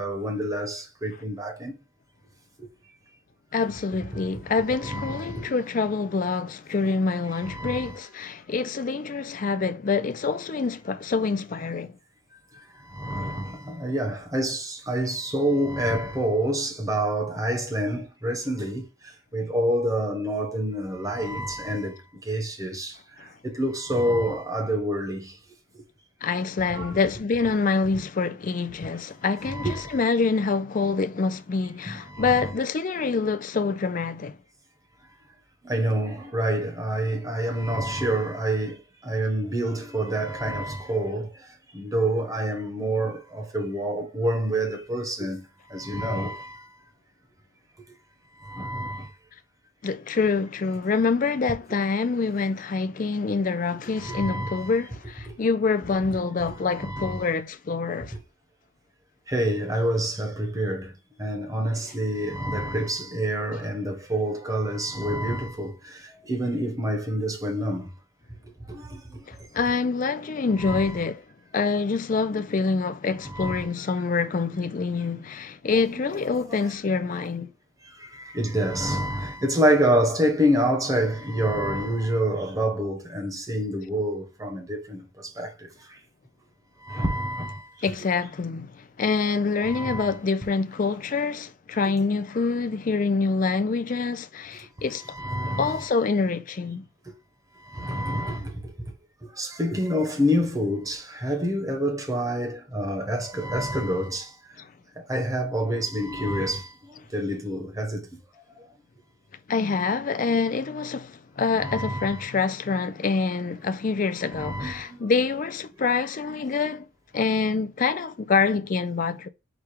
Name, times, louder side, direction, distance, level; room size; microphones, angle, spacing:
voice 1, 0.0-1.8 2.6-2.7 4.1-4.2 4.7-5.5 7.3-8.0 12.5-25.4 25.7-25.8 26.7-27.0 29.4-30.0 31.9-32.5 35.0-35.2 35.6-46.9 48.3-49.2 53.9-54.8 55.3-55.4 56.5-57.3 58.1-58.2 59.3-67.9 68.4-69.3 70.6-71.0 72.3-72.4 73.2-73.7 75.7-76.1 77.8-86.0 86.8-87.9 89.6-90.2 94.9-95.9 97.5-98.9 99.2-104.4 105.0-108.2 108.5-108.6 111.5-112.3 114.3-115.0, right 1 dB, 15° right, 0.9 m, -28 dB
voice 2, 3.5-12.0 23.2-23.3 26.2-34.4 49.8-58.1 69.3-71.2 71.5-77.5 87.8-95.2 95.6-96.9 109.5-116.9 117.1-119.3, left 4 dB, 40° left, 0.3 m, -26 dB
4.9 x 2.3 x 4.4 m
head